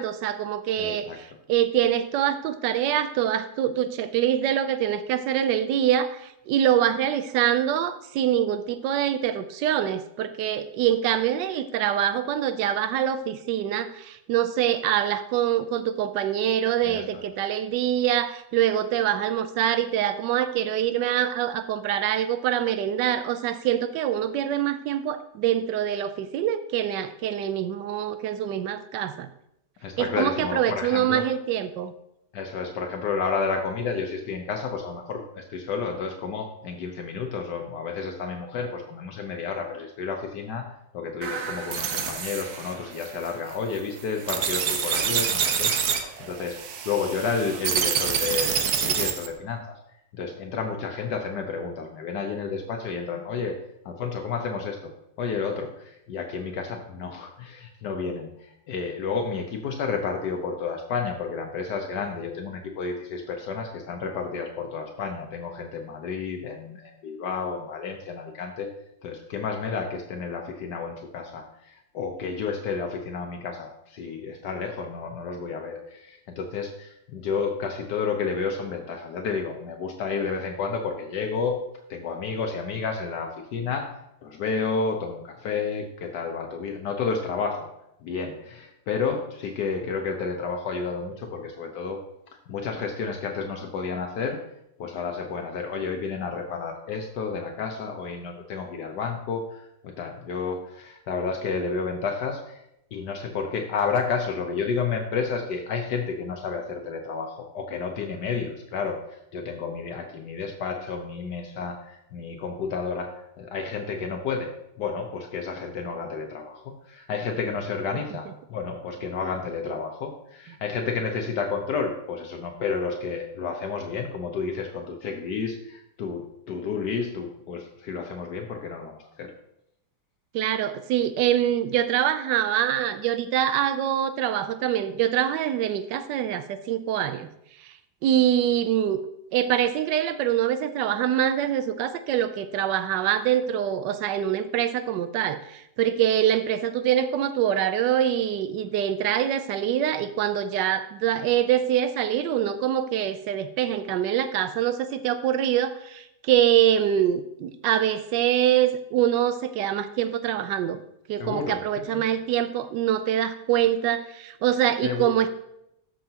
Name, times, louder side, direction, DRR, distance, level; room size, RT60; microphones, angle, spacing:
voice 1, 0.0-29.3 30.0-31.9 130.3-137.3 137.6-137.7 138.0-139.0 139.3-160.8 161.1-165.3, right 11 dB, 85° right, 11 dB, 1.2 m, -24 dB
voice 2, 0.8-1.2 16.8-17.2 29.8-31.2 32.3-45.7 46.2-46.6 46.9-49.7 50.1-53.6 53.8-54.9 55.2-68.7 69.0-81.6 81.9-83.9 84.2-87.7 88.0-92.0 92.5-94.4 94.8-102.6 102.9-114.5 114.8-129.3 161.2-161.6 161.9-162.0 164.8-165.1, left 5 dB, 75° left, 3 dB, 1.4 m, -31 dB
sound 1, 41.2-49.3, right 7 dB, 65° right, 1.3 m, -27 dB
13.0 x 5.7 x 2.8 m, 0.80 s
omnidirectional pair, 1.8 m